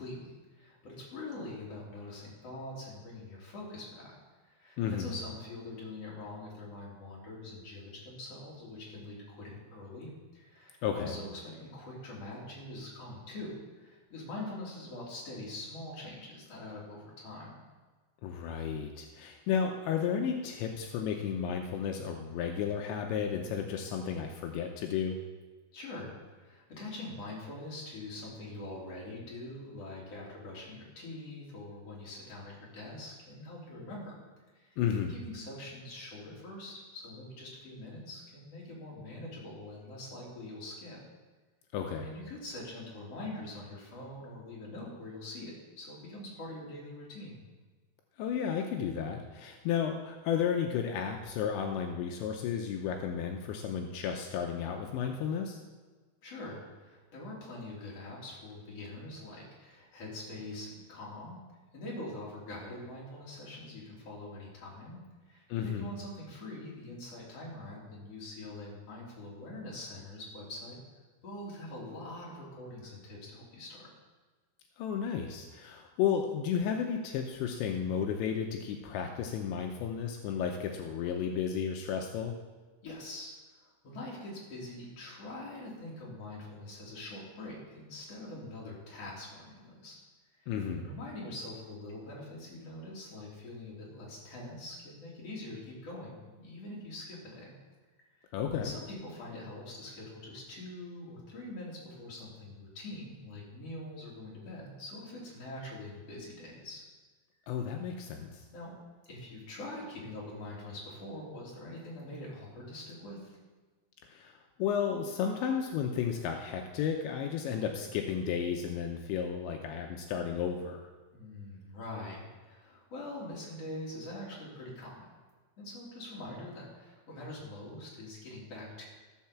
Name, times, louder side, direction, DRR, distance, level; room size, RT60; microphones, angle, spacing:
voice 1, 0.0-4.2 4.4-17.6 25.7-34.1 34.5-34.8 35.1-41.0 42.0-47.5 56.2-61.4 61.7-65.0 65.3-70.8 71.2-73.9 82.8-90.0 90.3-90.5 90.8-97.5 98.6-106.8 108.5-108.7 109.0-113.4 121.1-125.1 125.6-128.8, left 2 dB, 35° left, -4 dB, 3.8 m, -44 dB
voice 2, 4.8-5.1 10.8-11.2 18.2-25.2 34.8-35.1 41.7-42.1 48.2-55.6 65.5-65.9 74.8-82.3 90.5-90.8 98.3-98.7 107.5-108.4 114.1-120.8, left 7 dB, 80° left, 3 dB, 3.0 m, -33 dB
15.0 x 5.7 x 7.2 m, 1.3 s
omnidirectional pair, 5.2 m